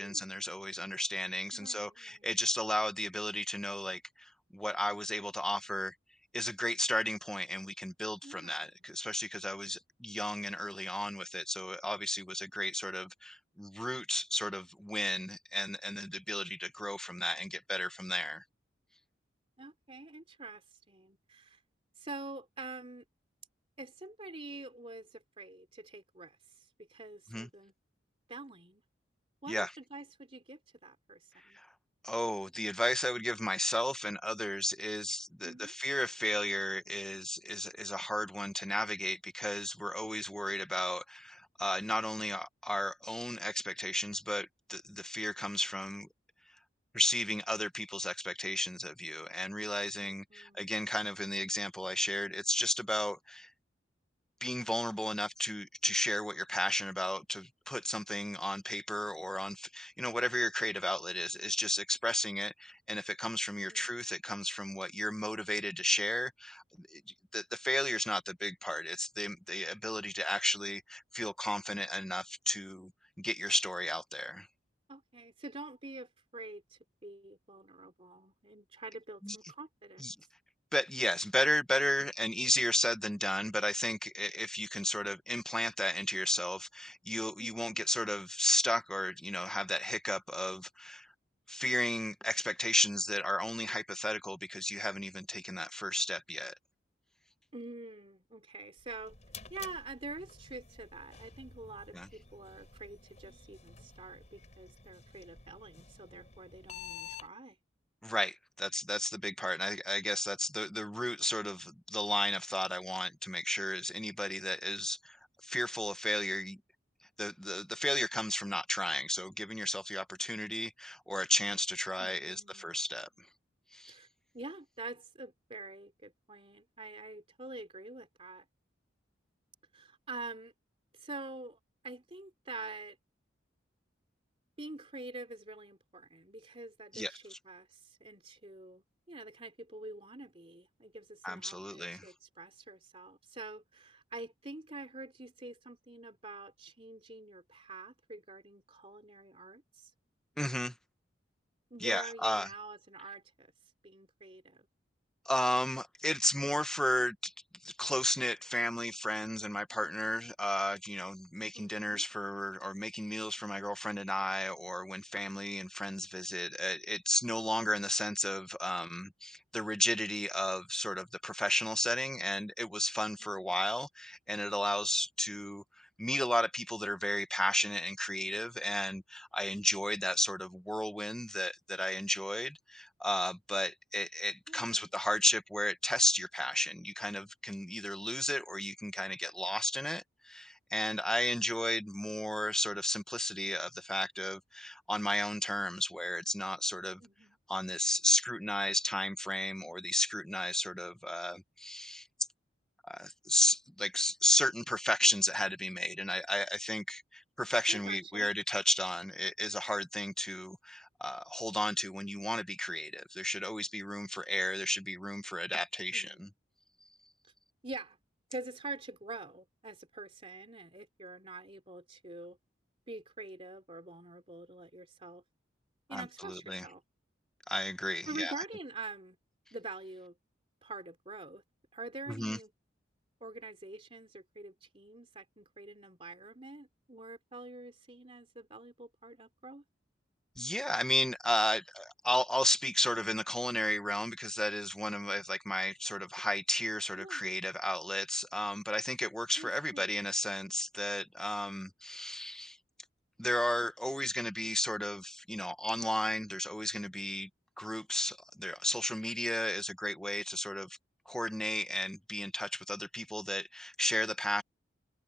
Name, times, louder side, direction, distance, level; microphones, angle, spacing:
voice 1, 0.0-5.9 6.3-18.4 27.3-27.5 29.5-29.7 31.4-31.7 32.0-46.1 46.9-53.5 54.4-67.0 67.3-72.9 73.2-74.5 79.2-79.4 80.0-80.2 80.7-91.1 91.5-96.6 101.9-102.1 108.0-115.2 115.4-116.6 117.2-123.3 123.7-123.9 136.9-137.4 141.2-142.1 150.4-150.7 151.8-152.5 155.2-157.3 157.6-197.0 197.5-202.1 202.9-216.3 225.9-226.7 227.5-228.3 232.1-232.4 240.4-252.6 253.2-257.3 257.6-260.8 261.1-264.4, left 1 dB, 5° left, 0.8 m, -33 dB
voice 2, 1.5-2.3 8.2-8.7 19.6-21.6 22.0-23.0 23.8-27.7 28.3-28.8 29.4-31.6 35.4-35.7 50.0-50.7 63.6-63.9 74.9-80.0 87.4-87.8 97.5-99.2 99.5-107.6 122.0-122.7 123.9-124.1 124.3-128.5 129.7-130.5 130.9-133.0 134.6-149.9 151.7-153.5 153.8-154.6 161.6-162.0 173.0-173.7 184.5-184.9 197.0-197.4 207.7-208.3 215.9-216.2 217.6-218.0 218.3-222.4 222.9-225.2 225.9-226.8 228.1-229.2 229.5-230.2 230.6-231.4 231.7-232.5 233.2-239.6 247.0-247.3 249.4-249.9, right 3 dB, 30° right, 3.3 m, -46 dB
Switch on PC, 98.8-107.3, left 7 dB, 35° left, 6.1 m, -51 dB
head